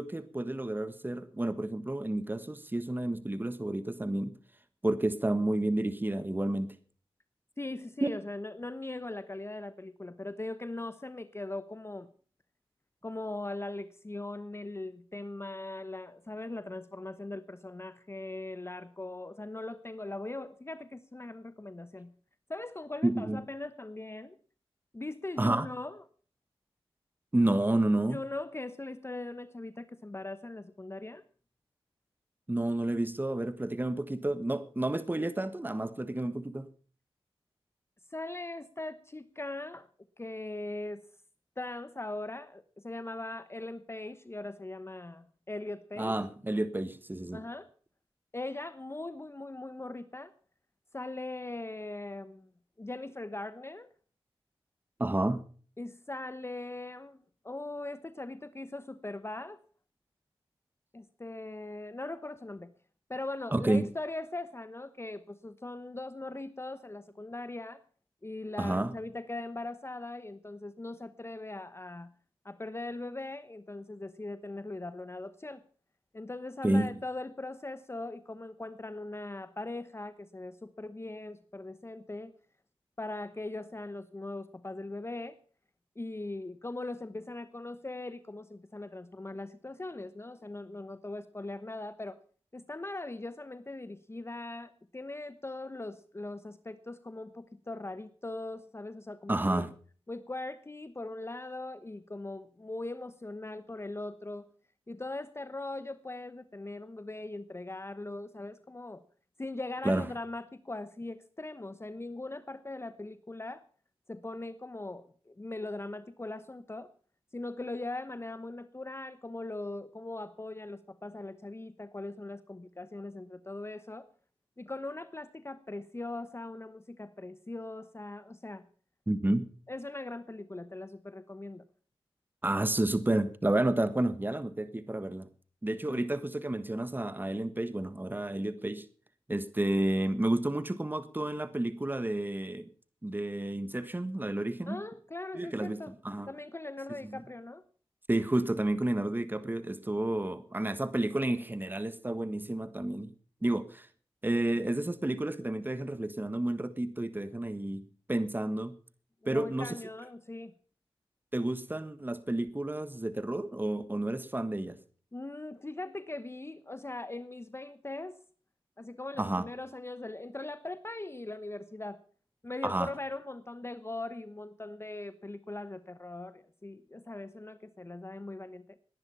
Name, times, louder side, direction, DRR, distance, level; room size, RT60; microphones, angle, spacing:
voice 1, 0.0-4.4 4.8-6.8 8.0-8.1 23.0-23.4 25.4-25.7 27.3-28.2 32.5-36.7 46.0-47.4 55.0-55.4 63.5-63.8 68.6-68.9 76.6-76.9 99.3-99.7 109.8-110.1 129.1-129.5 132.4-135.3 135.6-138.8 139.3-142.7 143.0-144.8 145.3-145.8 146.0-146.3 147.0-147.2 148.1-153.1 153.4-153.9 154.2-158.7 159.3-159.7 161.3-164.8 169.2-169.4 172.6-172.9, right 1 dB, 20° right, 12 dB, 1.5 m, -30 dB
voice 2, 7.6-12.1 13.0-22.1 22.5-24.4 24.9-26.0 27.9-31.2 38.1-39.9 40.2-41.1 41.6-46.1 47.3-47.7 48.3-50.3 50.9-52.5 52.8-53.9 55.8-57.2 57.4-59.6 60.9-62.7 63.1-67.8 68.2-72.1 72.4-75.6 76.1-82.3 83.0-85.4 86.0-92.2 92.5-99.7 100.1-104.5 104.9-109.0 109.4-113.6 114.1-116.9 117.3-124.1 124.6-128.6 129.7-131.6 135.9-136.0 144.7-145.9 146.3-147.6 159.2-160.5 165.1-168.2 168.8-172.0 172.4-178.8, left 2 dB, 25° left, 13 dB, 1.0 m, -40 dB
18.5 x 10.5 x 5.5 m, 0.43 s
cardioid pair, 45°, 10 cm